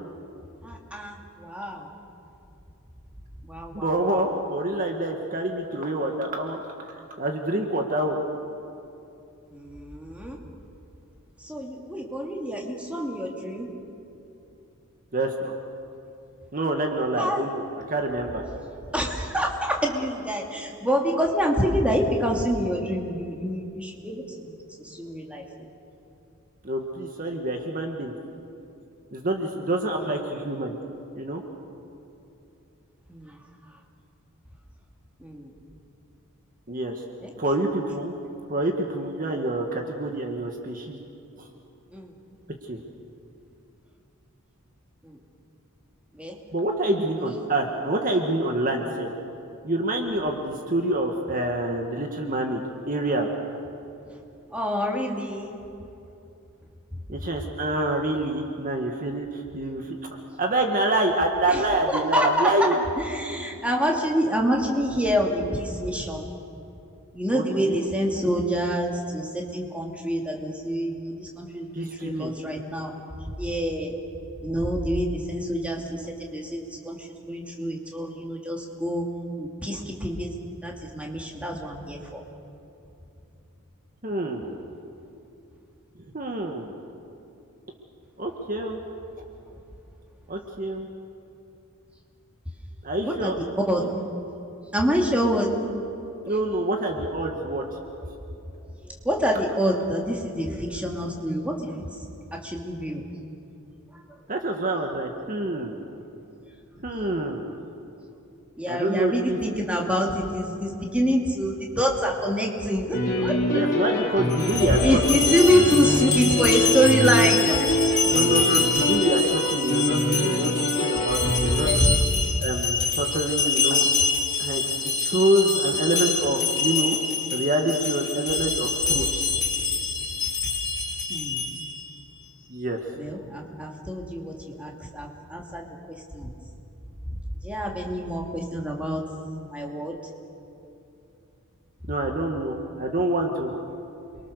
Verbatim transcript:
Wow. Wow. Wow. Body like that, carry me through water. Oh, as you drink water. Mm. So you wait, but really, you saw me your dream? Yes. No, let no lie. I can't remember. This guy. But because me, I'm thinking that if you can swim in your dream, you, you, you should be able to, to swim in real life. No, please, sorry, we are human beings. It's not. It doesn't act like a human, you know. Mm. Yes. Okay. For you people, for you people, you are your category and your species. Mm. Okay. Mm. Okay. But what are you doing on Earth? What are you doing on land, sir? You remind me of the story of uh, the Little Mermaid, Ariel. Oh, really? It's just, ah, uh, really? Now you feel it. You feel. I beg no lie. I lie. I'm actually, I'm actually here on a peace mission. You know the way they send soldiers to certain countries that they say, you know, this country is being famous right now. Yeah. You know, the way they send soldiers to certain, they say this country is going through it all, you know, just go peacekeeping basically. That is my mission. That's what I'm here for. Hmm. Hmm. Okay. Okay. Are you what sure? Are the odds? Am I sure what? No, no, what are the odds? What? What are the odds that this is a fictional story? What if it's actually real? That was why I was like, hmm, hmm. Yeah, you're really thinking about it. It's, it's beginning to, the dots are connecting. Yes, why? Because really are it's, it's really too sweet for a storyline. No, no, no, really are talking, you know, um, totally, you know, like it shows an element of, you know, reality or an element of truth. Yes. Well, I've, I've told you what you asked. I've answered the questions. Do you have any more questions about my word? No, I don't know. I don't want to.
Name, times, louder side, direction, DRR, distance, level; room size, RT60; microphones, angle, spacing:
voice 1, 0.6-1.9 3.5-4.2 9.5-10.4 11.4-13.7 17.2-17.4 18.9-24.5 24.8-25.4 30.0-30.1 33.1-33.3 35.2-35.5 37.2-37.3 41.9-42.1 45.0-45.2 46.2-46.4 47.2-47.5 54.5-55.6 61.5-61.6 61.9-62.5 63.0-66.2 67.1-72.9 73.4-73.9 74.4-76.6 76.8-79.0 79.4-80.3 80.6-82.2 93.0-93.3 93.7-93.8 94.7-95.5 99.0-101.9 102.3-103.0 108.6-113.3 114.8-117.6 117.8-117.9 121.8-122.1 131.1-131.4 132.9-134.3 134.6-135.6 136.1-136.3 137.4-139.0 139.4-139.9, equal, 5° right, 0 dB, 2.8 m, -26 dB
voice 2, 3.7-6.6 7.2-8.2 15.1-15.5 16.5-18.4 26.6-28.1 29.1-30.8 31.1-31.4 36.7-36.9 37.4-38.2 38.5-41.0 41.4-41.5 42.7-42.8 46.5-49.1 49.6-52.6 52.9-53.3 57.1-60.0 60.4-62.8 67.3-67.8 71.7-72.3 84.0-84.6 86.1-86.7 88.2-88.8 90.3-90.9 92.8-93.4 93.8-93.9 96.2-97.6 104.3-105.8 106.8-107.5 108.7-109.4 113.4-114.8 115.1-115.4 117.2-117.5 118.1-121.7 122.4-123.9 124.4-127.0 127.3-129.2 132.5-132.8 141.9-143.5, right 1 dB, 40° right, 3 dB, 1.7 m, -26 dB
sound 1, 112.9-121.8, left 1 dB, 40° left, 4.8 m, -25 dB
sound 2, 114.3-131.7, left 4 dB, 20° left, 5.8 m, -26 dB
29.0 x 23.0 x 6.7 m, 2.8 s
head